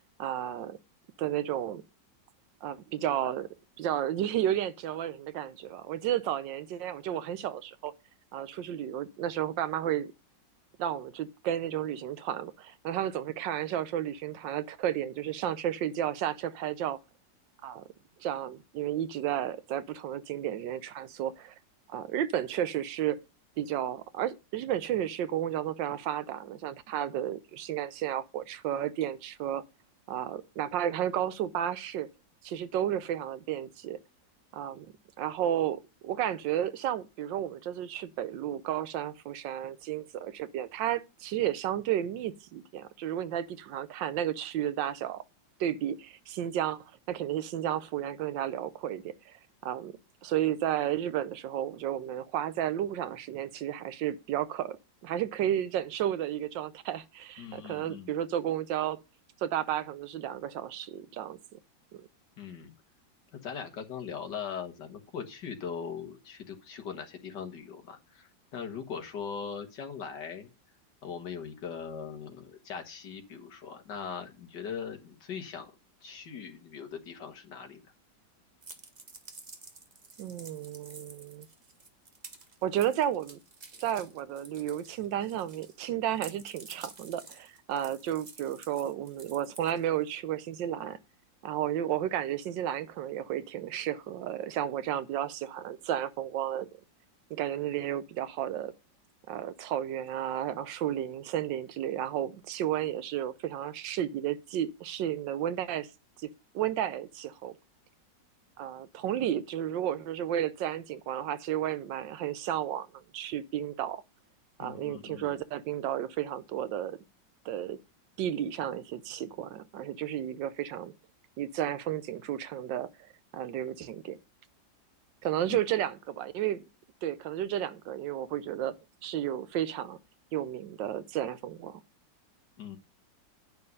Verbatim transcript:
呃的那种呃比较比较有点折磨人的感觉吧。我记得早年间，我就我很小的时候啊、呃出去旅游，那时候爸妈会让我们去跟那种旅行团嘛，然后他们总会开玩笑说，旅行团的特点就是上车睡觉，下车拍照啊、这样，因为一直在在不同的景点之间穿梭啊、日本确实是比较，而日本确实是公共交通非常发达的，像它的新干线啊、火车、电车啊、哪怕是它的高速巴士，其实都是非常的便捷。嗯，然后我感觉像比如说我们这次去北路、高山、福山、金泽这边，它其实也相对密集一点啊。就如果你在地图上看那个区域的大小，对比新疆，那肯定是新疆幅员更加辽阔一点。嗯，所以在日本的时候，我觉得我们花在路上的时间其实还是比较可，还是可以忍受的一个状态。呃，可能比如说坐公交、坐大巴，可能都是两个小时这样子。嗯。嗯，那咱俩刚刚聊了咱们过去都去都去过哪些地方旅游嘛？那如果说将来呃我们有一个假期，比如说，那你觉得你最想去旅游的地方是哪里呢？嗯，我觉得在我在我的旅游清单上面，清单还是挺长的。呃，就比如说我们我从来没有去过新西兰，然后我就我会感觉新西兰可能也会挺适合像我这样比较喜欢自然风光的人。你感觉那里也有比较好的呃草原啊，然后树林、森林之类，然后气温也是有非常适宜的季适应的温带季温带气候。呃，同理，就是如果说是为了自然景观的话，其实我也蛮很向往能去冰岛啊、因为听说在冰岛有非常多的的地理上的一些奇观，而且就是一个非常以自然风景著称的呃旅游景点。可能就这两个吧，因为对，可能就这两个，因为我会觉得是有非常有名的自然风光。嗯。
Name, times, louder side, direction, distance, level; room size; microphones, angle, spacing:
voice 1, 0.2-0.8 1.2-1.8 2.6-3.5 3.8-7.9 8.3-10.1 10.8-17.0 17.6-17.8 18.2-21.5 21.9-23.2 23.6-29.6 30.1-32.1 32.4-34.0 34.5-45.2 45.6-59.0 59.4-61.6 61.9-62.1 80.2-81.5 82.6-83.4 83.8-91.0 91.4-96.7 97.3-98.7 99.3-105.9 106.2-106.3 106.5-107.6 108.6-114.0 114.6-117.0 117.4-117.8 118.2-120.9 121.4-122.9 123.3-124.2 125.2-126.7 127.0-130.0 130.3-131.8, right 11 dB, 80° right, 1.4 m, -32 dB
voice 2, 57.4-58.1 62.4-62.7 63.4-70.5 71.0-75.7 76.0-77.8 114.6-115.3 125.5-125.6 132.6-132.8, left 7 dB, 70° left, 2.2 m, -40 dB
sound 1, 78.6-85.8 86.1-90.1, right 3 dB, 30° right, 1.0 m, -50 dB
9.5 x 5.6 x 5.4 m
omnidirectional pair, 2.0 m